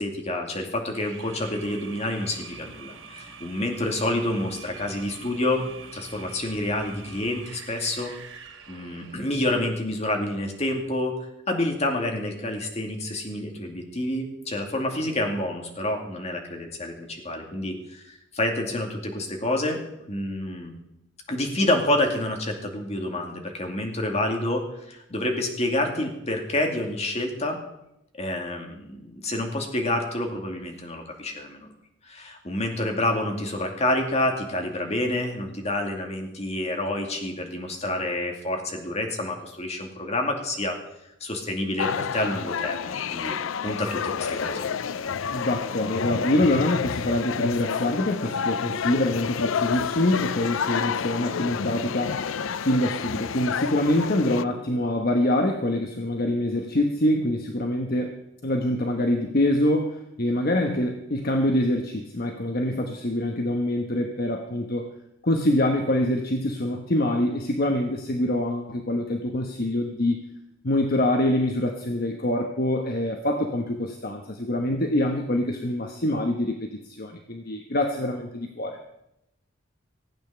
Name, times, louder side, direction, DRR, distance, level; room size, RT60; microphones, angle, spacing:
voice 1, 0.0-8.1 8.7-11.2 11.5-19.8 20.1-20.7 21.3-27.6 28.2-31.7 32.1-40.8 41.2-43.4 43.6-44.7, left 1 dB, 35° left, 2 dB, 2.4 m, -28 dB
sound 1, 0.9-9.4, right 4 dB, 80° right, 2.7 m, -44 dB
sound 2, 41.8-54.4, left 6 dB, 90° left, 0.5 m, -29 dB
voice 2, 45.3-52.2 52.6-58.2 58.4-64.8 65.2-70.2 70.6-78.8, left 1 dB, 50° left, 4 dB, 1.2 m, -25 dB
15.5 x 9.0 x 6.9 m, 0.85 s
head